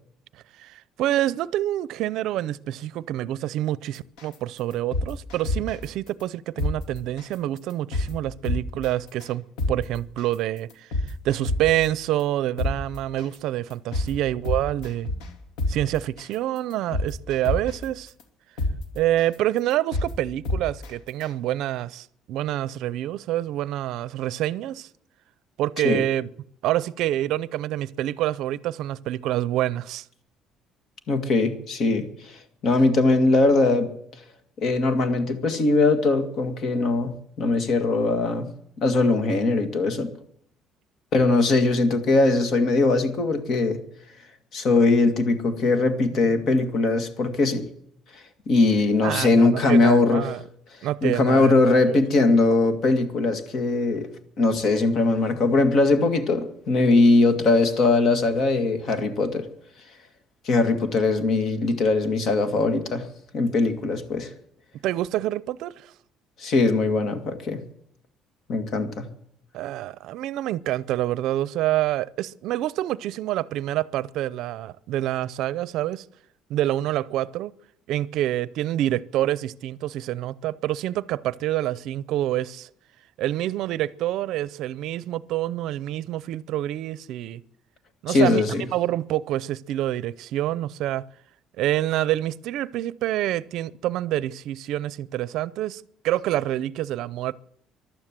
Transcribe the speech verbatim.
Pues no tengo un género en específico que me gusta así muchísimo por sobre otros, pero sí, me, sí te puedo decir que tengo una tendencia. Me gustan muchísimo las películas que son, por ejemplo, de, de suspenso, de drama. Me gusta de fantasía igual, de ciencia ficción, a, este, a veces. Eh, pero en general busco películas que tengan buenas, buenas reviews, ¿sabes? Buenas reseñas. Sí, Porque ahora sí que irónicamente mis películas favoritas son las películas buenas. ok, sí. No, a mí también, la verdad, eh, normalmente pues sí veo todo, como que no, no me cierro a, a solo un género y todo eso. Pero no sé, yo siento que a veces soy medio básico porque soy el típico que repite películas porque sí. Y no Ah, sé, no, no nunca me tiene aburro, nada, no tiene nunca me nada de aburro malo. repitiendo películas que, no sé, siempre me han marcado. Por ejemplo, hace poquito me vi otra vez toda la saga de Harry Potter, que Harry Potter es mi, literal, es mi saga favorita en películas, pues. ¿Te gusta Harry Potter? Sí, es muy buena, ¿para qué? Me encanta. Ah, a mí no me encanta, la verdad. O sea, es- me gusta muchísimo la primera parte de la, de la saga, ¿sabes? De la uno a la cuatro, en que tienen directores distintos y se nota, pero siento que a partir de la cinco es el mismo director, es el mismo tono, el mismo filtro gris y... No Sí, sé, a mí, eso a mí me sí. aburre un poco ese estilo de dirección. O sea, en la del Misterio del Príncipe tien- toman decisiones interesantes. Creo que las Reliquias de la Muerte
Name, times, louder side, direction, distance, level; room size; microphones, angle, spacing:
voice 1, 0.6-10.9 11.2-15.1 15.7-18.1 18.9-24.9 25.6-26.3 26.6-30.0 49.0-50.4 50.8-52.0 64.8-65.9 69.5-76.0 76.5-77.5 77.9-82.7 83.2-87.4 88.0-88.4 88.7-91.1 91.6-97.3, right 13 dB, 70° right, 0.5 m, -27 dB
sound 1, 4.2-4.3 4.7-5.8 6.2-6.3 6.6-6.7 7.2-7.3 7.7-8.1 8.4-8.9 9.2-9.3 9.6-9.7 10.2-10.3 10.7-11.8 12.2-12.3 12.6-12.7 13.2-13.3 13.7-14.1 14.4-15.3 15.6-15.7 16.2-16.3 16.7-17.8 18.2-18.3 18.6-18.7 19.2-19.3 19.7-20.1 20.4-20.9 21.2-21.3, left 2 dB, 90° left, 2.7 m, -26 dB
voice 2, 31.1-32.3 32.6-33.9 34.6-38.5 38.8-40.1 41.1-43.8 44.5-47.7 48.5-50.2 51.0-54.1 54.4-59.5 60.4-63.0 63.3-64.3 66.4-67.6 68.5-69.1 88.1-88.6, left 3 dB, 50° left, 2.0 m, -21 dB
15.5 x 11.5 x 7.5 m
cardioid pair, 140°, 0 cm